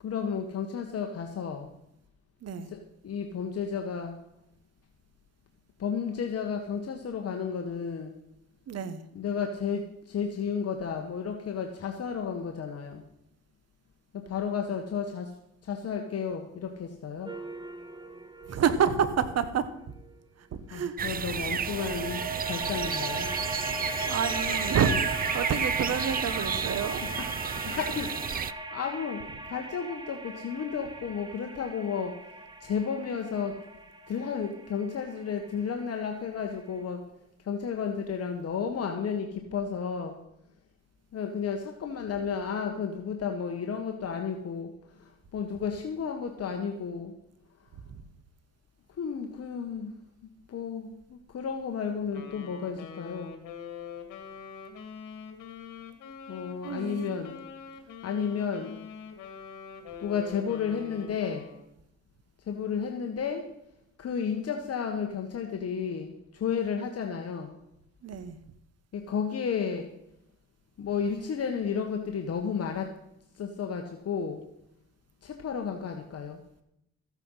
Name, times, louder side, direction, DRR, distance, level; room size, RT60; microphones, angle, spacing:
voice 1, 0.0-1.7 2.7-4.2 5.8-8.2 9.1-13.0 14.1-15.3 15.6-17.3 20.7-23.3 27.1-32.2 32.6-33.6 34.1-37.0 37.4-40.2 41.1-47.1 48.9-50.0 50.2-53.4 56.3-57.4 58.0-58.8 60.0-61.5 62.4-63.5 64.0-67.6 68.9-69.9 70.8-72.9 73.4-74.4 75.2-76.4, left 6 dB, 55° left, 3 dB, 1.5 m, -32 dB
voice 2, 8.7-9.0 18.5-19.7 20.4-21.1 24.1-27.1 47.9-48.0 56.6-57.3 68.0-68.4, right 7 dB, 55° right, 12 dB, 1.4 m, -29 dB
sound 1, 17.3-20.5 21.3-36.2, right 2 dB, 15° right, 1.5 m, -38 dB
sound 2, 21.0-28.5, right 7 dB, 30° right, 0.5 m, -32 dB
Wind instrument woodwind instrument, 52.1-61.7, left 6 dB, 85° left, 2.0 m, -44 dB
14.5 x 9.1 x 5.6 m, 0.80 s
cardioid pair, 90°, 30 cm